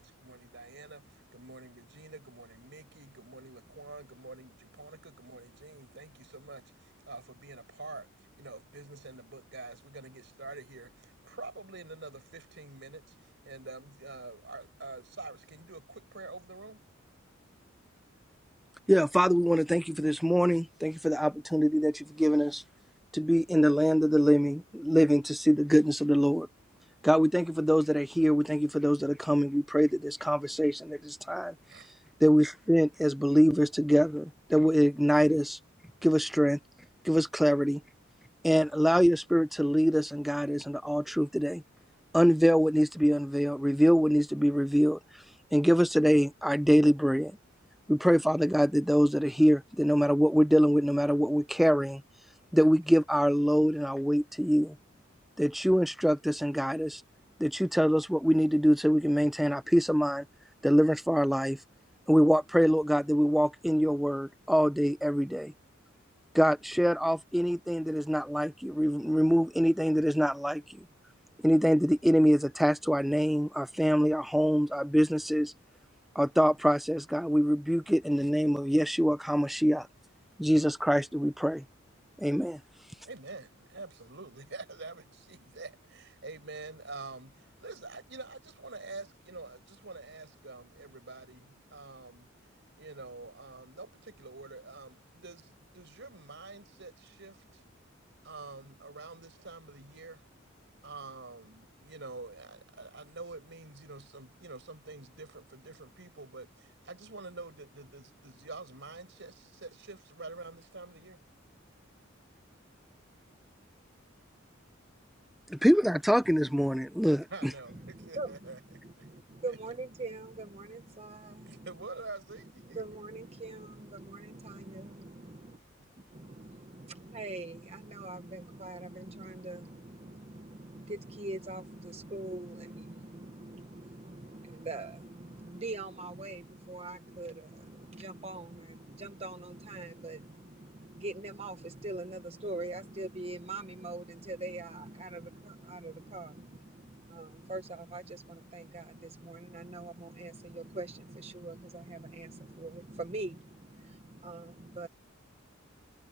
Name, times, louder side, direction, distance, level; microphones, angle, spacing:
voice 1, 0.0-8.1 8.4-16.8 31.7-31.9 83.0-92.3 92.8-97.6 98.2-100.2 100.8-111.2 117.3-118.6 119.0-119.1 119.5-119.6 121.4-122.8, right 3 dB, 60° right, 5.4 m, -46 dB
voice 2, 18.9-22.6 23.1-26.5 27.0-31.9 32.2-35.6 36.0-36.6 37.0-37.8 38.4-41.6 42.1-45.2 45.5-47.3 47.9-52.0 52.5-54.7 55.4-57.0 57.4-60.2 60.6-61.6 62.1-65.5 66.3-70.8 71.4-75.5 76.2-79.9 80.4-81.6 82.2-82.6 115.5-117.5, equal, ahead, 0.4 m, -24 dB
voice 3, 117.8-121.7 122.6-125.6 126.1-154.9, right 2 dB, 30° right, 0.9 m, -43 dB
head